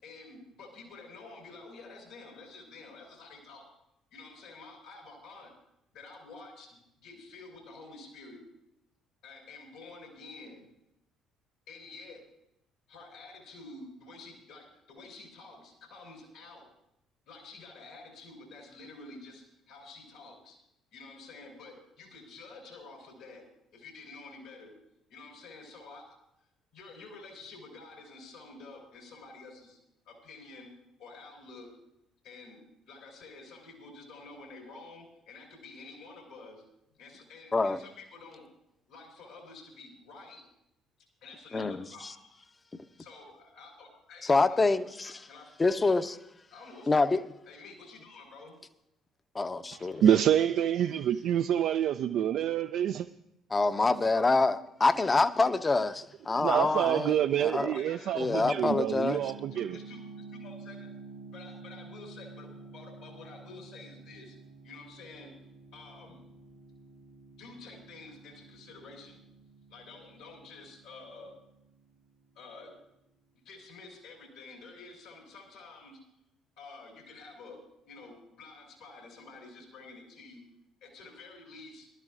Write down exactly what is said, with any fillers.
And but people that know him be like, oh yeah, that's them. That's just them. That's just how they talk. You know what I'm saying? My, I have an aunt that I watched get filled with the Holy Spirit uh, and born again, and yet her attitude, the way she like the way she talks, comes out like she got an attitude, but that's literally just how she talks. You know what I'm saying? But you could judge her off of that if you didn't know any better. You know what I'm saying? So I, your your relationship with God isn't summed up in somebody else's opinion or outlook. And like I said, some people just don't know when they're wrong, and that could be any one of us. And, so, and, right. and some people don't like for others to be right, and that's another mm. problem. So, I, so I think I, this was no. Hey, Meek, what you doing, bro? Oh shit! The same thing you just accused somebody else of doing. Oh my bad. I I can I apologize. I, no, it's all good, man. I, it's all yeah, I apologize. Though. You all forgive me. Somebody's just bringing it to you, and to the very least,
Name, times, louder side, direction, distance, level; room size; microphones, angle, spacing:
voice 1, 0.0-3.7 4.1-5.5 5.9-8.4 9.2-10.7 11.7-12.2 12.9-16.7 17.2-20.6 20.9-23.4 23.7-24.7 25.1-26.2 26.7-29.8 30.0-30.7 31.0-31.7 32.2-36.6 36.9-38.5 38.9-40.4 41.2-42.3 43.0-44.6 45.0-45.5 46.5-46.9 47.5-48.6 57.7-58.2 59.1-59.2 59.5-60.9 61.3-64.3 64.6-65.3 65.7-66.3 67.4-69.2 69.7-71.3 72.3-72.7 73.4-76.0 76.6-80.4 80.8-81.9, left 3 dB, 75° left, 4.5 m, -49 dB
voice 2, 41.5-42.1 42.7-42.9 44.2-45.3 45.6-46.2 46.9-47.2 49.3-50.0 53.5-57.7 58.1-59.2, left 3 dB, 25° left, 0.8 m, -26 dB
voice 3, 49.7-53.0 56.4-59.8, right 10 dB, 60° right, 0.4 m, -27 dB
sound 1, 58.1-72.9, right 4 dB, 85° right, 1.9 m, -50 dB
22.5 x 12.0 x 2.5 m
hypercardioid pair, 50°, 0 cm